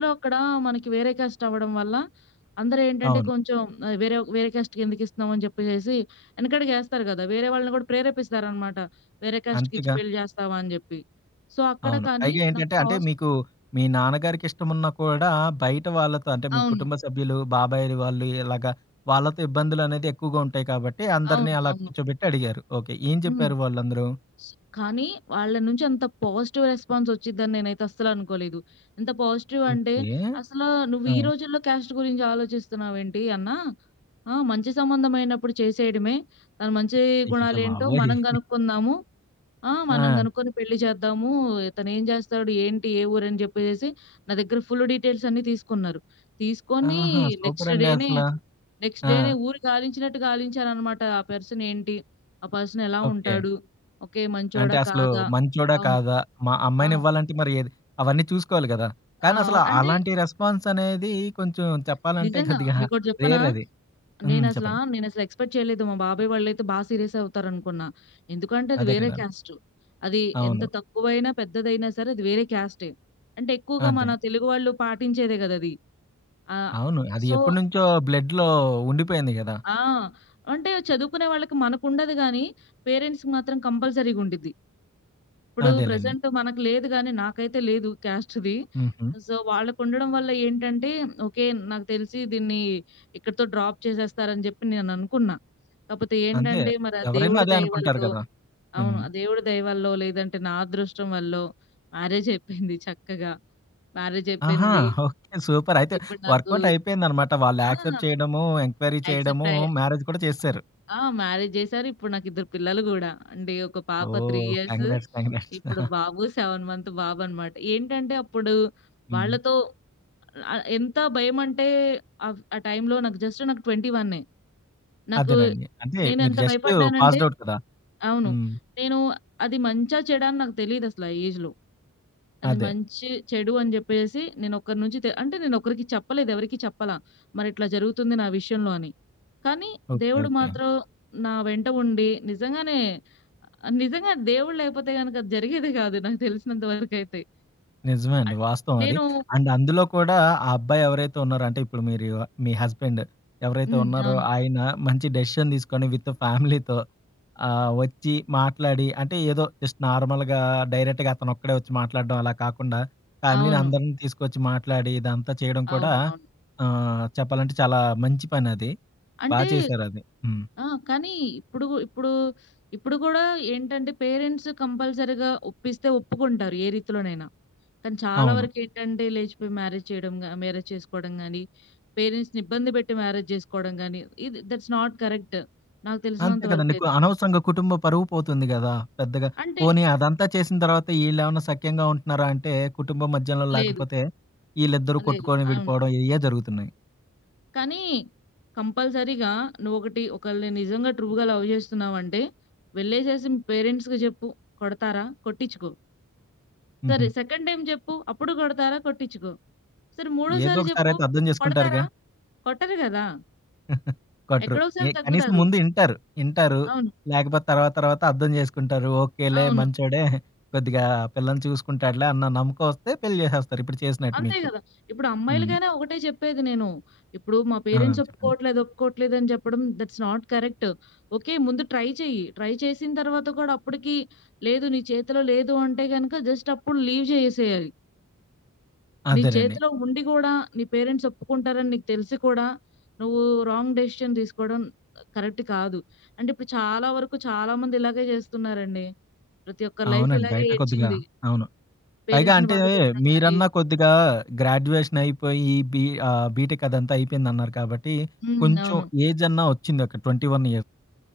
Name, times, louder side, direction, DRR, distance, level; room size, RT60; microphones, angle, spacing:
voice 1, 0.0-2.1 2.6-8.9 9.2-11.0 11.5-13.0 16.5-16.9 21.3-21.9 23.2-23.5 24.4-33.7 34.3-39.0 39.6-46.0 46.4-48.2 48.8-52.0 52.4-53.6 54.1-55.3 55.7-56.0 56.8-57.0 59.2-60.0 62.2-63.5 64.2-69.6 70.0-72.9 73.4-75.8 76.5-76.8 77.2-77.5 79.6-84.5 85.6-88.9 89.1-95.4 95.9-98.1 98.7-101.5 101.9-103.4 103.9-104.9 106.2-106.7 107.6-108.0 109.0-109.2 109.4-109.7 110.9-115.0 115.5-118.7 119.1-119.7 120.3-124.2 125.1-125.5 126.0-127.3 128.0-128.4 128.8-131.5 132.4-138.9 139.4-140.8 141.1-143.0 143.6-147.2 148.3-148.4 148.8-149.2 153.7-154.3 163.3-163.7 165.7-166.2 169.2-169.7 170.6-172.5 172.8-177.3 177.8-181.7 182.0-185.5 185.8-186.8 189.4-189.7 193.5-193.8 195.0-195.7 197.5-198.1 198.6-202.3 202.7-204.3 204.6-205.7 206.9-209.4 210.0-211.0 211.4-211.9 212.5-213.2 214.5-215.5 216.7-216.9 219.3-219.7 224.1-224.6 224.9-226.8 227.3-237.7 239.1-242.6 243.0-248.9 249.5-251.0 252.1-252.6 253.1-253.4 258.2-258.9, left 4 dB, 50° left, 0.7 m, -25 dB
voice 2, 9.5-10.0 11.8-13.4 13.7-18.7 19.1-24.2 29.7-30.4 31.1-31.3 37.5-38.2 39.9-40.3 46.8-48.4 49.0-49.3 53.0-53.4 54.5-57.7 58.0-58.9 59.2-62.9 63.2-63.6 64.2-64.8 68.8-69.2 70.3-70.7 73.8-74.1 76.7-79.6 85.6-86.1 88.7-89.1 96.3-96.7 97.0-98.2 98.8-99.1 104.4-110.6 114.0-115.9 119.1-119.4 125.2-127.6 128.2-128.6 132.4-132.7 139.9-140.5 147.8-149.0 149.3-153.1 153.4-156.9 157.4-162.9 163.2-166.1 166.6-168.8 169.3-170.5 178.2-178.5 186.2-189.3 189.6-194.1 194.6-196.7 206.8-207.1 210.3-211.9 213.7-213.9 214.3-216.7 217.1-220.2 220.5-224.3 225.3-225.6 227.7-228.3 239.0-239.6 249.8-251.5 252.1-258.1 258.4-260.6, left 2 dB, 15° left, 0.7 m, -23 dB
open air
head